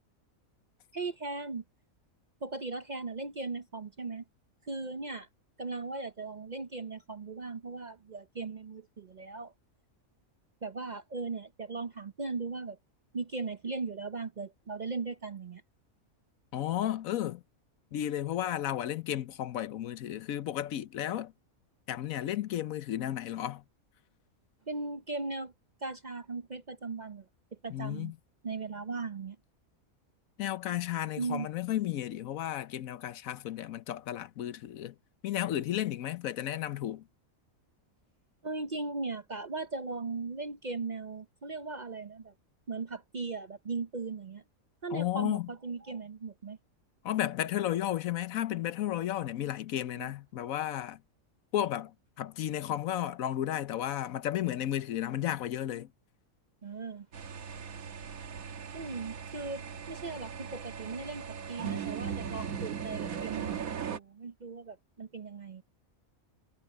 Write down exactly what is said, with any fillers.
พี่แทนปกติแล้วแทนน่ะเล่นเกมในคอมใช่ไหมคือเนี่ยกำลังว่าอยากจะลองเล่นเกมในคอมดูบ้างเพราะว่าเบื่อเกมในมือถือแล้วแบบว่าเออเนี่ยอยากลองถามเพื่อนดูว่าแบบมีเกมไหนที่เล่นอยู่แล้วบ้างเผื่อเราได้เล่นด้วยกันอย่างเงี้ยอ๋อเออดีเลยเพราะว่าเราอะเล่นเกมคอมบ่อยกว่ามือถือคือปกติแล้วแอมเนี่ยเล่นเกมมือถือแนวไหนเหรอเป็นเกมแนวกาชาทำเควสประจำวันอะเป็นประจอืมำในเวลาว่างอย่างเงี้ยแนวกาชาในคอมมันไม่อืมค่อยมีอะดิเพราะว่าเกมแนวกาชาส่วนใหญ่มันเจาะตลาดมือถือมีแนวอื่นที่เล่นอีกไหมเผื่อจะแนะนำถูกเอาจริงๆเนี่ยกะว่าจะลองเล่นเกมแนวเขาเรียกว่าอะไรนะแบบเหมือนผับจีอะแบบยิงปืนอย่างเงี้ยถ้าอ๋อในคอมอะพอจะมีเกมไหนสนุกไหมอ๋อแบบ Battle Royale ใช่ไหมถ้าเป็น Battle Royale เนี่ยมีหลายเกมเลยนะแบบว่าพวกแบบพับจีในคอมก็ลองดูได้แต่ว่ามันจะไม่เหมือนในมือถือนะมันยากกว่าเยอะเลย อ่า อืมคือไม่ใช่หรอกคือปกติไม่ได้เล่นพับจีนะแต่ว่าอยากลองเปิดใจกับเกมนี้ดูไม่รู้ว่าแบบมันเป็นยังไง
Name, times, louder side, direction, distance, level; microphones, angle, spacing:
voice 1, 0.9-1.6 2.4-4.2 4.6-5.3 5.6-9.5 10.6-12.8 13.1-15.6 24.7-25.5 25.8-27.2 27.6-28.1 28.4-29.4 31.2-31.5 38.4-42.3 42.7-44.4 44.8-46.6 50.0-50.1 56.6-57.1 58.7-65.6, right 3 dB, 40° right, 0.7 m, -38 dB
voice 2, 16.5-17.4 17.9-21.3 21.9-23.6 27.7-28.1 30.4-34.9 35.2-37.0 44.9-45.5 47.0-51.0 51.5-55.9, left 12 dB, 75° left, 1.1 m, -33 dB
sound 1, 57.1-64.0, right 7 dB, 80° right, 1.6 m, -38 dB
omnidirectional pair, 1.5 m